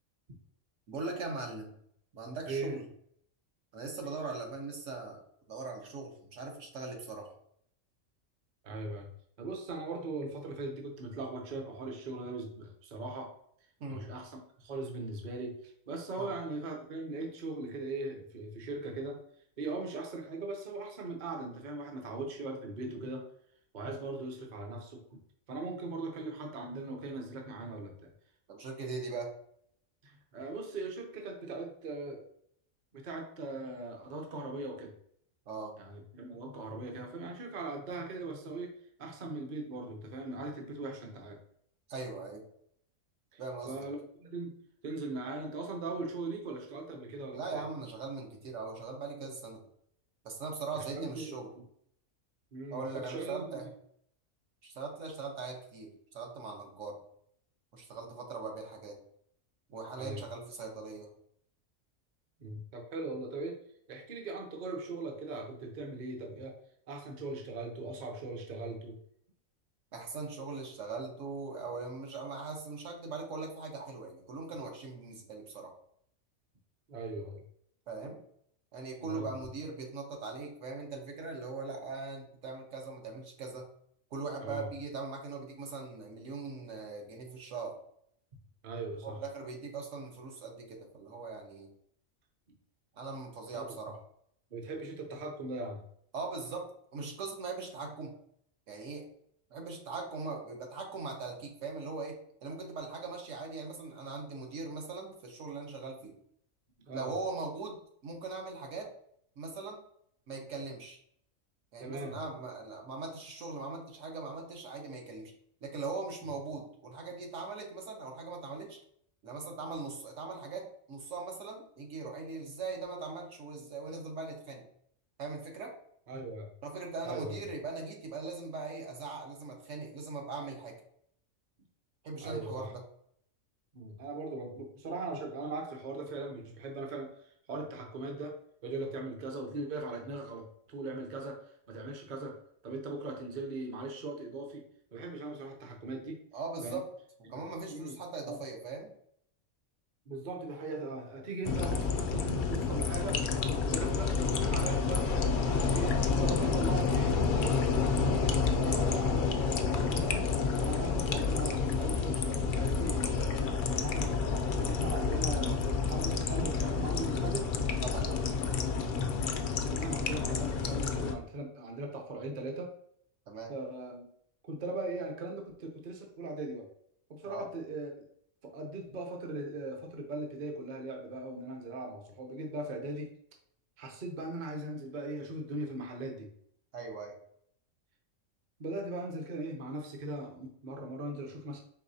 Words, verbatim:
بقول لك إيه يا معلم، ما عندكش ايه. شغل؟ انا لسه بدور على امان، لسه بدور على شغل، مش عارف اشتغل ايه بصراحه. ايوه، طب بص انا برضو الفتره اللي فاتت دي كنت متلخبط شويه في حوار الشغل ده، بس- بصراحه مش امم احسن خالص بالنسبه لي. بس هو اه. يعني فاهم لقيت شغل كده ايه في, في شركه كده. هي اه مش احسن حاجه، بس هو احسن من القعده. انت فاهم، واحد ما اتعودش يقعد في البيت وكده، وعايز برضه يصرف على نفسه. فانا ممكن برضه اكلم حد عندنا وكده ينزلك معانا ولا بتاع. طب شركه ايه دي بقى؟ آه، بص هي شركه كانت بتاعت بتاعت آه، ادوات كهربائيه وكده. اه. يعني بتعمل ادوات كهربائيه كده، فاهم؟ يعني شركه على قدها كده، بس هو ايه احسن من البيت برضه. انت فاهم قعده البيت وحشه، انت عارف. ايوه ايوه، فاهم فلو قصدك. تن- تنزل معانا. انت اصلا ده اول شغل ليك ولا اشتغلت قبل كده ولا لا يا عم، بتاع؟ انا شغال من كتير اهو، شغال بقالي كذا سنه. بس انا بصراحه زهقت من اشتغلت ايه؟ الشغل. امم اقول لك كنت انا شغال اشتغلت إيه؟ اشتغلت لا اشتغلت حاجات كتير، اشتغلت مع نجار، واشتغلت فتره ببيع حاجات، وحاليا ايوه. شغال في صيدليه. مم. طب حلو والله. طب ايه، احكي لي كده عن تجارب شغلك كده، كنت بتعمل ايه؟ طب ايه احسن شغل اشتغلته، اصعب شغل اشتغلته؟ احسن شغل اشتغلته، او مش انا حاسس، مش هكدب عليك واقول لك في حاجه حلوه، يعني كلهم كانوا وحشين بالنسبه لي بصراحه. ايوه ايوه. فاهم؟ يعني كله بقى ايوه مدير بيتنطط عليك، فاهم انت الفكره اللي هو لا انت تعمل كذا وما تعملش كذا. كل واحد بقى اه. بيجي يتعامل معاك ان هو بيديك مثلا مليون آه، جنيه في الشهر. ايوه هو في صح. الاخر بيديك اصلا فلوس قد كده، فاللي هو يعني عالم فظيع ايوه صح. بصراحه. ما بتحبش انت التحكم ده يعني؟ اه بالظبط، مش قصه ما بحبش التحكم. يعني ايه ما بحبش التحكم؟ بتحكم مع تلكيك، فاهم اللي هو ايه، اللي ممكن تبقى الحاجه ماشيه عادي. يعني مثلا انا عندي مدير مثلا في الشغل اللي انا شغال فيه، لو اه. هو موجود ممكن اعمل حاجات مثلا ما يتكلمش. يعني مثلا تمام. انا ما لا، ما عملتش الشغل، ما عملتش حاجه، ما عملتش عادي ما يكلمش. لكن لو هو مش موجود والحاجه دي اتعملت مثلا، او الحاجه ما اتعملتش، لا مثلا اتعمل نص، اتعمل حاجات نصها مثلا، يجي يروح قايل لي ازاي ده ما اتعملش وازاي، ونفضل بقى نتخانق. فاهم الفكره؟ ايوه انا فكره ده، انا ايوه. مدير يبقى انا جيت، يبقى لازم بقى ايه ازعق، لازم اتخانق، لازم ابقى اعمل حاجه. ما بحبش انا ايوه الحوار صح. ده. مم. انا برضه ب- بصراحه انا مش انا معاك في الحوار ده فعلا. مش بحب انا فعلا حوار التحكمات ده. يقول لك تعمل كذا وتلاقيه واقف على دماغك على طول، اعمل كذا ما تعملش كذا. طب انت بكره هتنزل لي معلش وقت اضافي. ما بحبش انا بصراحه التحكمات دي. اه فاهم. بالظبط، وكمان ما فيش فلوس مم. حتى آه، اضافيه، فاهم؟ بالظبط دي حقيقه. هتيجي انت مثلا تطلب مني فلوس ولا حاجه، وانا في الاخر يبقى انا عليا شويه، تيجي انت تقول لي طلعني ايه تطلعني فلوس زياده ولا حاجه. يا عم انت معاك فلوس اهو، هات لي مثلا ألف ولا ألفين معلش. معانا عندنا حد اتخانق مش عارف مع مين اللي فاتت. تمام. عندنا والله حصل مشكله، عندنا عندنا بتاع فرعين ثلاثه. تمام. فكنت انا بقى ايه يعني الكلام ده، كنت كنت لسه في اولى اعدادي بقى. وبصراحه بت... اه. آه، ف- قضيت بقى فتره آه، فتره بقى الابتدائي كلها لعب بقى، وان انا انزل العب مع صحابي. جيت بقى في اعدادي حسيت بقى ان انا عايز انزل بقى ايه اشوف الدنيا في المحلات دي. ايوه ايوه. بدات بقى انزل كده ايه مع نفسي كده، مره مره انزل اشوف مثلا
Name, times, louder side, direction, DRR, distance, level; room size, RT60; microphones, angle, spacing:
voice 1, 0.9-1.7 2.1-2.8 3.7-5.2 5.5-7.3 13.8-14.1 16.2-16.3 28.5-29.3 35.5-35.7 41.9-42.4 43.4-43.8 47.3-49.6 50.2-51.5 52.7-53.7 54.6-57.0 57.7-59.0 59.7-61.1 69.9-75.7 77.9-78.2 78.7-83.7 84.1-87.8 89.0-91.7 92.9-94.0 96.1-96.7 96.9-98.2 98.7-99.0 99.5-106.1 106.9-107.8 108.0-108.9 109.4-109.8 110.3-111.0 111.7-115.3 115.6-118.8 119.2-124.6 125.2-125.7 126.6-130.8 132.0-132.8 146.3-146.8 147.3-148.9 158.6-159.0 167.8-168.2 173.3-173.5 177.3-177.5 186.7-187.1, right 4 dB, 70° right, 1 dB, 1.2 m, -40 dB
voice 2, 2.5-2.8 8.6-9.1 9.4-13.3 13.9-19.2 19.6-23.2 23.7-25.2 25.5-28.0 30.0-32.2 32.9-34.9 35.8-38.7 39.0-41.4 43.3-44.5 44.8-47.6 50.9-51.7 52.5-53.7 60.0-60.2 62.4-63.6 63.9-66.5 66.9-69.0 76.9-77.4 79.0-79.3 84.4-84.7 88.6-89.2 93.5-93.8 94.5-95.9 106.8-107.1 111.8-112.2 126.1-126.5 127.0-127.4 132.2-132.7 133.7-138.3 138.6-142.3 142.6-144.6 144.9-146.2 146.6-146.8 147.3-147.4 147.7-147.9 148.3-148.4 150.1-153.2 153.6-158.2 158.7-160.3 160.6-163.3 163.7-164.2 164.5-167.5 169.7-172.7 173.5-174.1 174.4-176.7 177.1-178.1 178.4-183.1 183.8-186.3 188.6-191.6, right 2 dB, 45° right, 1 dB, 0.7 m, -39 dB
sound 1, 151.4-171.1, left 5 dB, 75° left, 0.4 m, -29 dB
4.7 x 3.2 x 2.7 m, 0.67 s
omnidirectional pair, 1.4 m